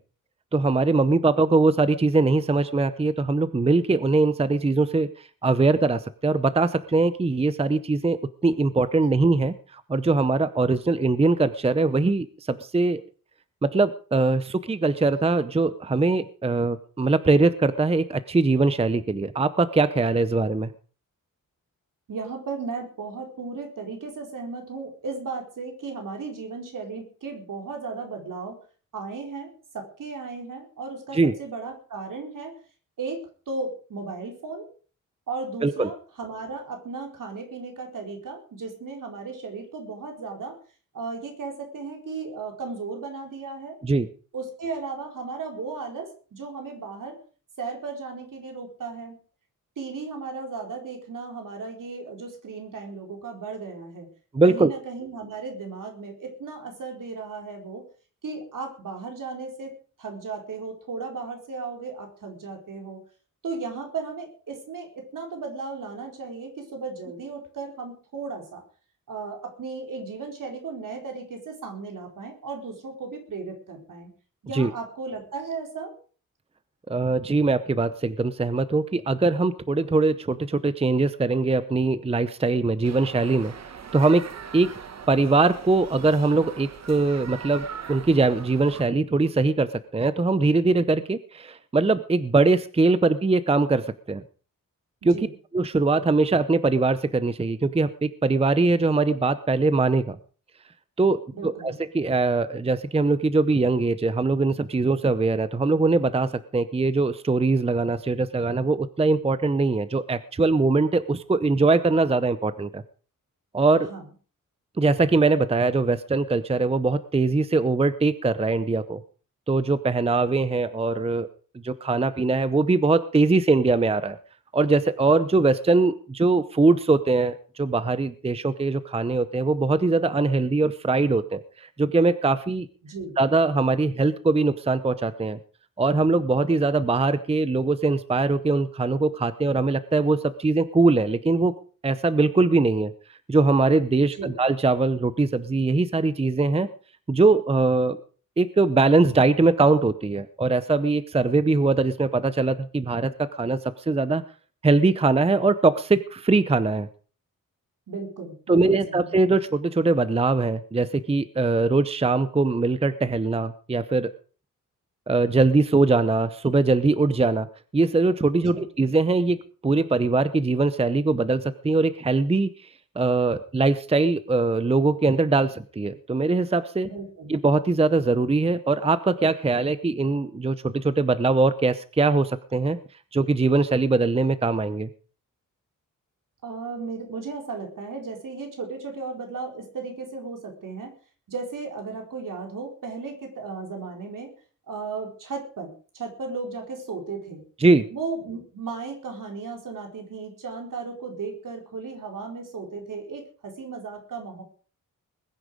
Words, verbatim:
तो हमारे मम्मी-पापा को वो सारी चीज़ें नहीं समझ में आती है, तो हम लोग मिल के उन्हें इन सारी चीज़ों से अवेयर करा सकते हैं और बता सकते हैं कि ये सारी चीज़ें उतनी इम्पोर्टेंट नहीं हैं और जो हमारा ओरिजिनल इंडियन कल्चर है, वही सबसे मतलब अ, सुखी कल्चर था, जो हमें अ, मतलब प्रेरित करता है एक अच्छी जीवन शैली के लिए। आपका क्या ख़्याल है इस बारे में? यहाँ पर मैं बहुत पूरे तरीके से सहमत हूँ इस बात से कि हमारी जीवन शैली के बहुत ज़्यादा बदलाव आए हैं, सबके आए हैं और उसका जी, सबसे बड़ा कारण है, एक तो मोबाइल फ़ोन और बिल्कुल। दूसरा हमारा अपना खाने-पीने का तरीका, जिसने हमारे शरीर को बहुत ज़्यादा अ, ये कह सकते हैं कि अ, कमज़ोर बना दिया है। जी, उसके अलावा हमारा वो आलस जो हमें बाहर सैर पर जाने के लिए रोकता है। टीवी हमारा ज़्यादा देखना, हमारा ये जो स्क्रीन टाइम लोगों का बढ़ गया है, कहीं बिल्कुल। न कहीं हमारे दिमाग में इतना असर दे रहा है वो, कि आप बाहर जाने से थक जाते हो, थोड़ा बाहर से आओगे, आप थक जाते हो। तो यहाँ पर हमें इसमें इतना तो बदलाव लाना चाहिए कि सुबह जल्दी उठकर हम थोड़ा-सा अ, अपनी एक जीवन शैली को नए तरीके से सामने ला पाएँ और दूसरों को भी प्रेरित कर पाएँ। क्या जी। आपको लगता है ऐसा? अ, जी, मैं आपकी बात से एकदम सहमत हूँ कि अगर हम थोड़े-थोड़े, छोटे-छोटे चेंजेस करेंगे अपनी लाइफ़स्टाइल में, जीवन शैली में, तो हम एक एक परिवार को अगर हम लोग एक मतलब उनकी जा जीवन शैली थोड़ी सही कर सकते हैं, तो हम धीरे-धीरे करके मतलब एक बड़े स्केल पर भी ये काम कर सकते हैं। क्योंकि जी, जो शुरुआत हमेशा अपने परिवार से करनी चाहिए क्योंकि हम एक परिवार ही है जो हमारी बात पहले मानेगा। तो तो बिल्कुल। ऐसे कि अ, जैसे कि हम लोग की जो भी यंग एज है, हम लोग इन सब चीज़ों से अवेयर हैं, तो हम लोग उन्हें बता सकते हैं कि ये जो स्टोरीज़ लगाना, स्टेटस लगाना, वो उतना इम्पोर्टेंट नहीं है। जो एक्चुअल मोमेंट है, उसको एन्जॉय करना ज़्यादा इम्पोर्टेंट है। और हाँ, जैसा कि मैंने बताया, जो वेस्टर्न कल्चर है, वो बहुत तेज़ी से ओवरटेक कर रहा है इंडिया को। तो जो पहनावे हैं और जो खाना-पीना है, वो भी बहुत तेज़ी से इंडिया में आ रहा है। और जैसे और जो वेस्टर्न जो फूड्स होते हैं, जो बाहरी देशों के जो खाने होते हैं, वो बहुत ही ज़्यादा अनहेल्दी और फ्राइड होते हैं, जो कि हमें काफ़ी जी, ज़्यादा हमारी हेल्थ को भी नुकसान पहुँचाते हैं। और हम लोग बहुत ही ज़्यादा बाहर के लोगों से इंस्पायर होके उन खानों को खाते हैं और हमें लगता है वो सब चीज़ें कूल हैं, लेकिन वो ऐसा बिल्कुल भी नहीं है। जो हमारे देश का जी। दाल-चावल, रोटी-सब्ज़ी यही सारी चीज़ें हैं जो अ, एक बैलेंस डाइट में काउंट होती है और ऐसा भी एक सर्वे भी हुआ था जिसमें पता चला था कि भारत का खाना सबसे ज़्यादा हेल्दी खाना है और टॉक्सिक फ्री खाना है। बिल्कुल, तो मेरे बिल्कुल हिसाब सही। से ये जो छोटे-छोटे बदलाव हैं, जैसे कि अ, रोज़ शाम को मिलकर टहलना या फिर अ, जल्दी सो जाना, सुबह जल्दी उठ जाना, ये सब जो छोटी-छोटी जी, चीज़ें हैं, ये पूरे परिवार की जीवन शैली को बदल सकती हैं और एक हेल्दी अ, लाइफ़स्टाइल अ, लोगों के अंदर डाल सकती है। तो मेरे हिसाब से बिल्कुल। ये बहुत ही ज़्यादा ज़रूरी है और आपका क्या ख़्याल है कि इन जो छोटे-छोटे बदलाव और कैस क्या हो सकते हैं, जो कि जीवन शैली बदलने में काम आएँगे? अ, मेरे मुझे ऐसा लगता है जैसे ये छोटे-छोटे और बदलाव इस तरीके से हो सकते हैं, जैसे अगर आपको याद हो पहले के त अ, ज़माने में अ, छत पर छत पर लोग जाके सोते थे। जी, वो उम, माएँ कहानियाँ सुनाती थीं, चाँद-तारों को देखकर खुली हवा में सोते थे, एक हँसी-मज़ाक का माहौल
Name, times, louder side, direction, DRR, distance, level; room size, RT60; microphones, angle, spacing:
voice 1, 0.5-5.1 5.4-13.0 13.6-20.7 31.1-31.3 35.6-35.9 43.8-44.1 54.3-54.7 74.5-74.7 76.9-84.2 84.5-84.7 85.1-94.2 95.0-95.2 95.5-100.2 101.0-112.8 113.5-113.9 114.8-119.0 119.5-121.3 121.6-124.2 124.5-132.7 133.2-135.4 135.8-141.5 141.8-142.9 143.3-146.7 147.1-148.0 148.4-154.2 154.6-156.9 158.5-164.1 165.1-167.5 167.7-172.5 173.0-176.9 177.3-182.8 183.1-184.9 197.6-197.8, right 3 dB, 20° right, 14 dB, 0.7 m, -22 dB
voice 2, 22.1-28.6 28.9-32.5 33.0-34.7 35.3-40.6 40.9-43.8 44.3-47.2 47.6-49.2 49.8-54.1 54.4-57.8 58.2-59.7 60.0-63.0 63.4-68.6 69.1-74.1 74.4-75.9 95.0-95.3 101.3-101.8 113.9-114.0 132.8-133.2 144.1-144.3 157.9-159.1 168.5-168.6 176.9-177.3 186.4-190.9 191.3-194.3 194.7-197.4 197.9-204.4, right 4 dB, 70° right, 3 dB, 4.4 m, -35 dB
sound 1, 82.8-88.8, right 7 dB, 55° right, 1.1 m, -41 dB
21.0 x 10.0 x 5.1 m, 0.40 s
wide cardioid pair, 150°, 33 cm